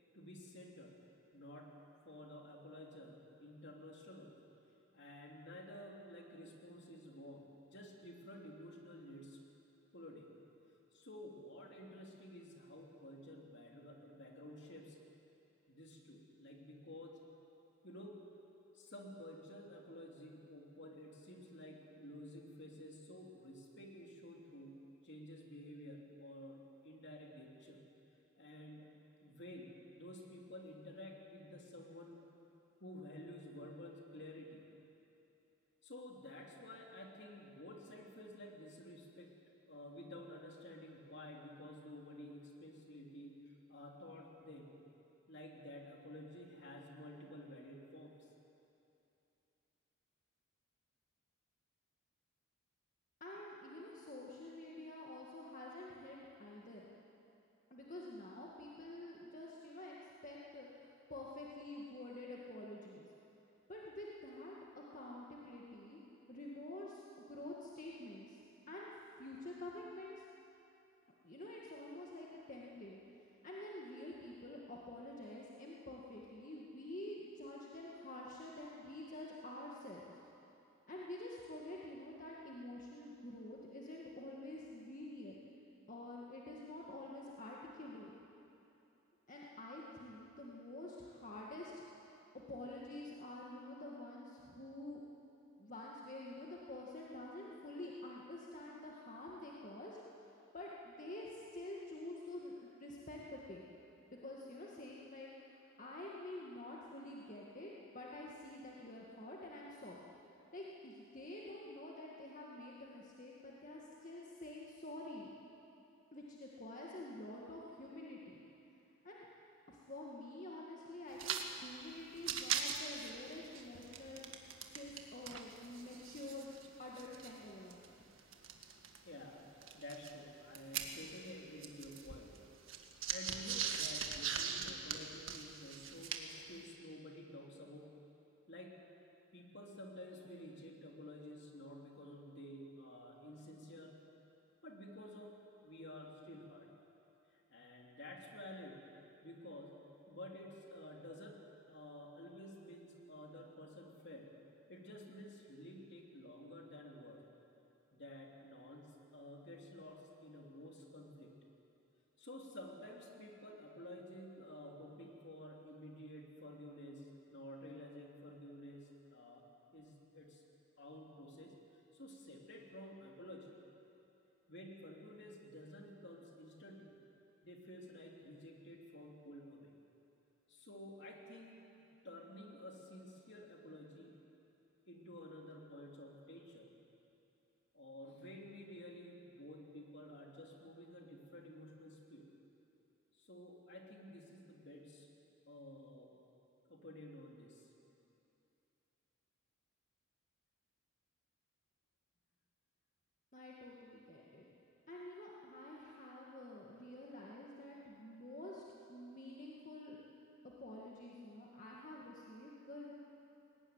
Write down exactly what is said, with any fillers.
to be sent, not for the apology international, and neither like response is wrong, just different emotional needs following. So what interesting is how culture background background shapes this too, like because you know some culture apology open it seems like losing faces, so respect is shown through changes behavior or indirect action, and when those people interact with the someone who values verbal clarity, so that's why I think both sides feels like disrespect uh, without understanding why, because nobody explicitly uh, taught them like that apology has multiple valid forms. And you know, social media also hasn't helped either, because now people just you know expect perfectly worded apologies, but with that accountability, remorse, growth statements, and future commitments, you know it's almost like a template. And when real people apologize imperfectly, we judge them harsher than we judge ourselves, and we just forget you know that emotional growth isn't always linear, or it is not always articulate. And I think the most hardest apologies are you know the ones who ones where you know the person doesn't fully understand the harm they caused, but they still choose to respect the pain, because you know saying like, I may not fully get it, but I see that you are hurt and I'm sorry. Like, they don't know that they have made the mistake, but they are still saying sorry, which requires a lot of humility. And for me, honestly, I think humility is one of the rarest emotional skills a mature adult can develop. Yeah, that's true. I totally agree with your point. And you know that receiving apology is also a skill nobody talks about. Like people sometimes will reject apologies not because of they are insincere, but because of we are still hurt, and that's valid because, but it uh, doesn't uh, always means other person fail. It just means healing take longer than worth. That nuance uh, gets lost in a most conflict. So sometimes people apologizing, uh, hoping for immediate forgiveness, not realizing forgiveness uh, is its own process. So separate from apology. When forgiveness doesn't come instantly, they feels like rejected from old away. So I think turning a sincere apology into another point of tension, or when we really both people are just moving a different emotional speed. So I think this is the best uh, opinion on this. I totally get it. And you know, I have uh, realized that most meaningful apologies, you know, I have received were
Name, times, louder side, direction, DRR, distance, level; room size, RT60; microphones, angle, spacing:
voice 1, 0.1-1.0 1.3-1.7 2.0-4.3 4.9-9.4 9.9-10.3 10.9-15.0 15.7-17.2 17.8-18.2 18.7-24.7 25.0-27.8 28.4-28.9 29.2-32.2 32.8-34.6 35.8-39.3 39.7-43.4 43.7-44.7 45.3-48.3 129.0-129.4 129.7-132.4 132.7-137.9 138.5-138.7 139.3-143.9 144.6-145.3 145.6-146.7 147.3-148.8 149.2-149.8 150.1-151.4 151.7-154.3 154.7-157.2 157.9-161.4 162.2-170.4 170.8-171.5 171.9-173.6 174.5-177.0 177.4-179.7 180.5-181.6 182.0-184.2 184.9-186.7 187.7-192.2 193.1-195.1 195.5-196.1 196.7-197.7, left 1 dB, 55° left, 0 dB, 3.2 m, -52 dB
voice 2, 53.2-56.9 57.7-60.0 60.2-63.1 63.7-66.0 66.3-68.4 68.7-70.2 71.2-73.0 73.4-80.1 80.9-85.4 85.9-88.1 89.3-92.2 92.5-95.0 95.6-100.0 100.2-103.6 104.2-110.0 110.5-115.3 116.1-118.4 119.0-119.3 119.7-126.5 126.8-127.8 203.3-204.5 204.9-208.6 208.9-210.0 210.6-213.0, left 1 dB, 40° left, -4 dB, 2.0 m, -49 dB
sound 1, 121.1-121.5 121.7-121.8 122.1-125.0 125.3-129.0 129.6-131.3 131.6-136.4, right 7 dB, 65° right, 1.8 m, -41 dB
21.0 x 18.0 x 9.6 m, 2.8 s
head